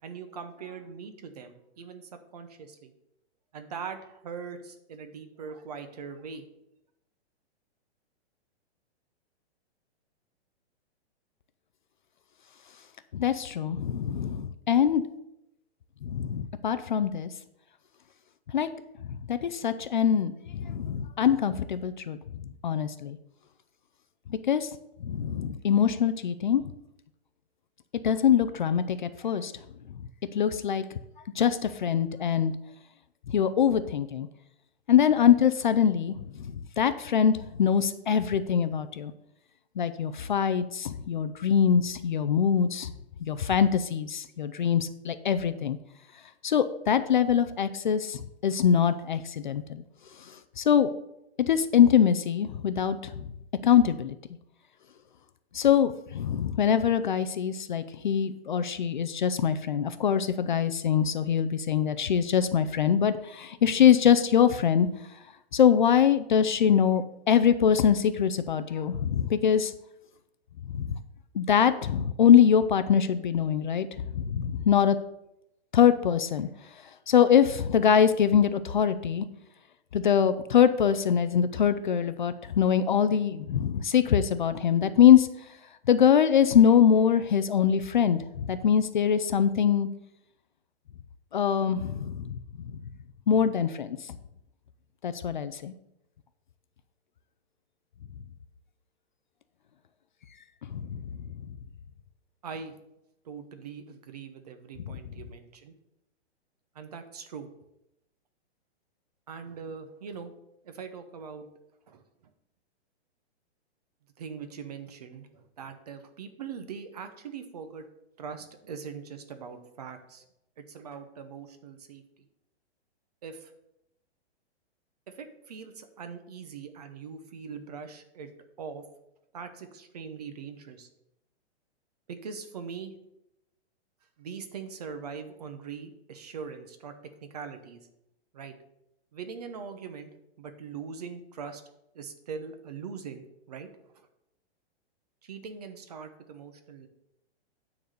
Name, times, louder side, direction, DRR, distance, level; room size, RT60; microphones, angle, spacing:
voice 1, 0.0-2.9 3.5-6.4 102.4-102.8 103.2-105.7 106.7-107.5 109.3-110.3 110.6-111.5 111.9-112.0 114.2-117.8 118.2-120.2 120.6-122.0 123.2-123.5 125.1-128.3 128.6-128.8 129.3-130.9 132.1-132.9 134.2-136.9 137.2-137.8 138.3-138.5 139.1-140.1 140.4-141.6 141.9-143.7 145.2-146.9, right 6 dB, 35° right, 8 dB, 0.8 m, -41 dB
voice 2, 13.1-15.0 16.0-17.3 18.5-18.7 19.3-22.2 22.6-23.2 24.3-24.7 25.0-26.6 28.0-29.5 30.3-30.8 31.4-32.5 33.3-34.3 34.9-39.1 39.8-42.9 43.2-45.8 46.4-49.8 50.6-50.9 51.4-53.3 53.6-54.2 55.5-64.9 65.5-69.7 70.7-71.0 71.3-73.9 74.1-75.0 75.7-76.5 77.1-79.3 79.9-85.3 85.9-89.9 91.3-92.4 93.3-94.2 95.0-95.7 100.7-101.0 101.3-101.4, left 8 dB, 45° left, 11 dB, 0.4 m, -23 dB
9.3 x 4.1 x 6.6 m, 0.86 s
hypercardioid pair, 175°, 33 cm